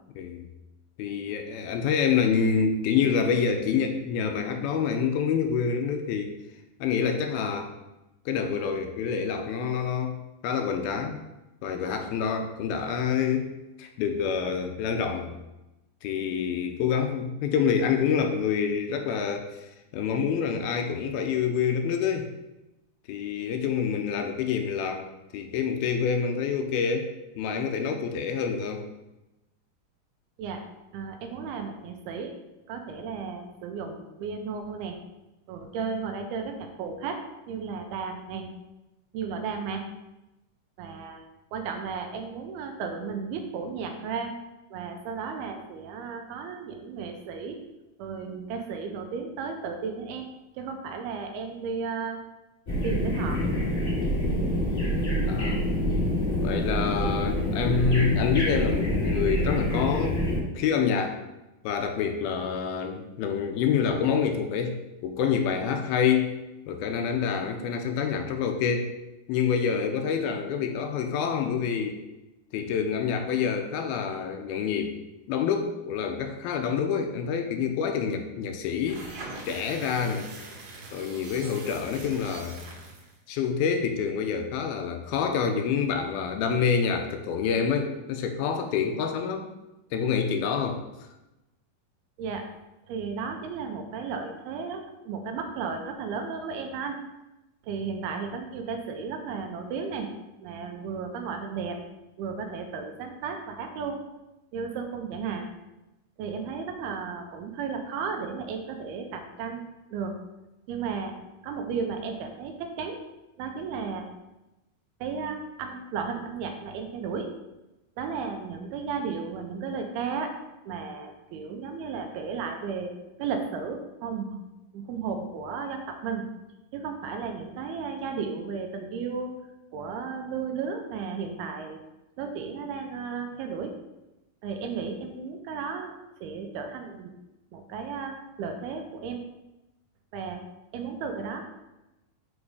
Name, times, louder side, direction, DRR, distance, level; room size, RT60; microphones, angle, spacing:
voice 1, 1.0-6.3 6.8-7.7 8.3-10.2 10.4-11.2 11.6-13.5 13.8-15.3 16.0-22.3 23.1-25.1 25.3-27.1 27.4-28.9 55.3-55.7 56.4-60.2 60.6-61.2 61.6-64.8 65.0-66.3 66.7-68.9 69.3-72.0 72.5-75.0 75.3-79.0 79.5-80.3 80.9-82.6 83.3-89.5 89.9-90.8, left 6 dB, 80° left, 5 dB, 2.4 m, -27 dB
voice 2, 30.9-32.3 32.7-35.0 35.5-37.2 37.5-38.5 39.1-39.8 40.8-41.2 41.5-44.3 44.7-47.6 48.0-50.3 50.5-52.2 52.8-53.4 92.2-92.5 92.9-97.0 97.6-100.1 100.4-101.8 102.2-104.0 104.5-105.5 106.2-109.6 109.9-110.2 110.7-111.1 111.4-113.0 113.4-114.1 115.0-117.3 118.0-120.3 120.7-124.4 124.7-126.2 126.7-129.3 129.7-131.8 132.2-133.7 134.4-135.9 136.2-137.1 137.5-139.2 140.1-140.4 140.7-141.4, right 5 dB, 85° right, 4 dB, 2.6 m, -34 dB
sound 1, 52.7-60.4, equal, 30° left, 1.7 m, -26 dB
sound 2, 78.7-83.1, right 3 dB, 65° right, 2.5 m, -42 dB
6.4 x 4.9 x 4.8 m, 0.99 s
omnidirectional pair, 4.6 m